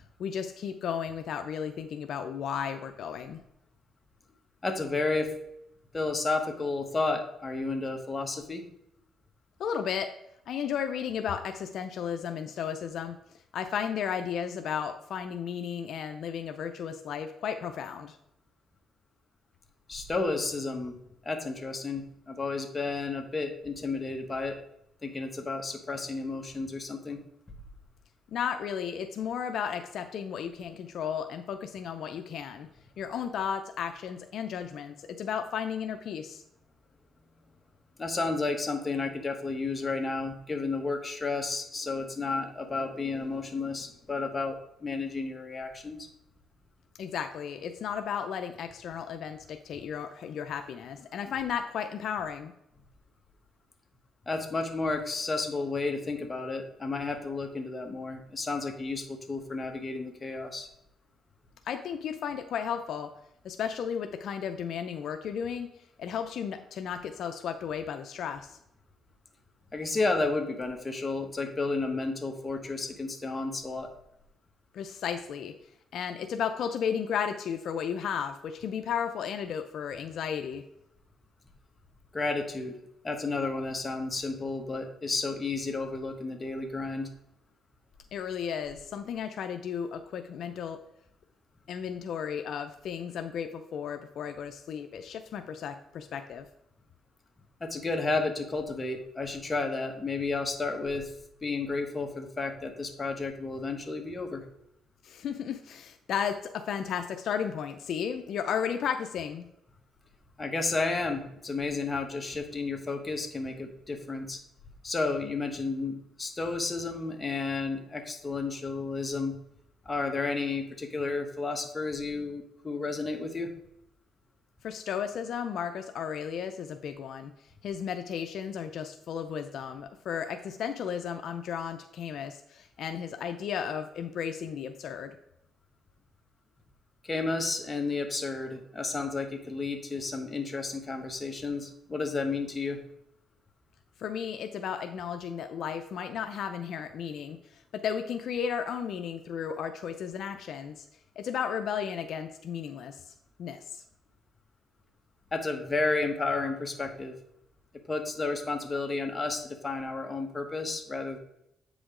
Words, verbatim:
we just keep going without really thinking about why we're going. That's a very philosophical thought. Are you into philosophy? A little bit. I enjoy reading about existentialism and stoicism. I find their ideas about finding meaning and living a virtuous life quite profound. Stoicism, that's interesting. I've always been a bit intimidated by it, thinking it's about suppressing emotions or something. Not really. It's more about accepting what you can't control and focusing on what you can. Your own thoughts, actions, and judgments. It's about finding inner peace. That sounds like something I could definitely use right now, given the work stress. So it's not about being emotionless, but about managing your reactions. Exactly. It's not about letting external events dictate your your happiness. And I find that quite empowering. That's a much more accessible way to think about it. I might have to look into that more. It sounds like a useful tool for navigating the chaos. I think you'd find it quite helpful, especially with the kind of demanding work you're doing. It helps you n- to not get so swept away by the stress. I can see how that would be beneficial. It's like building a mental fortress against the onslaught. Precisely. And it's about cultivating gratitude for what you have, which can be a powerful antidote for anxiety. Gratitude. That's another one that sounds simple, but is so easy to overlook in the daily grind. It really is. Something I try to do a quick mental inventory of things I'm grateful for before I go to sleep. It shifts my perse- perspective. That's a good habit to cultivate. I should try that. Maybe I'll start with being grateful for the fact that this project will eventually be over. That's a fantastic starting point. See, you're already practicing. I guess I am. It's amazing how just shifting your focus can make a difference. So you mentioned Stoicism and existentialism. Are there any particular philosophers you who resonate with you? For Stoicism, Marcus Aurelius is a big one. His meditations are just full of wisdom. For existentialism, I'm drawn to Camus and his idea of embracing the absurd. Camus and the absurd. That sounds like it could lead to some interesting conversations. What does that mean to you? For me, it's about acknowledging that life might not have inherent meaning, but that we can create our own meaning through our choices and actions. It's about rebellion against meaninglessness. That's a very empowering perspective. It puts the responsibility on us to define our own purpose rather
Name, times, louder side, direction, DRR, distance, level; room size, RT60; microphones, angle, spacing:
voice 1, 0.2-3.4 9.6-10.1 10.5-13.2 13.5-18.2 28.3-32.7 33.0-36.4 47.0-52.5 61.6-63.1 63.4-68.6 74.7-75.5 75.9-80.6 88.1-90.8 91.7-96.5 105.0-109.5 124.6-127.3 127.6-135.2 144.0-150.9 151.2-153.1 153.4-153.8, left 8 dB, 70° left, 7 dB, 0.5 m, -34 dB
voice 2, 4.6-5.3 5.9-8.6 19.9-21.0 21.2-24.6 25.0-27.2 38.0-46.1 54.3-60.7 69.7-73.9 82.1-82.8 83.0-87.1 97.6-101.1 101.4-104.4 110.4-114.4 114.8-119.4 119.8-123.5 137.0-142.8 155.3-157.2 157.9-161.2, left 3 dB, 25° left, 4 dB, 1.2 m, -32 dB
8.0 x 5.0 x 3.7 m, 0.79 s
cardioid pair, 85°, 0 cm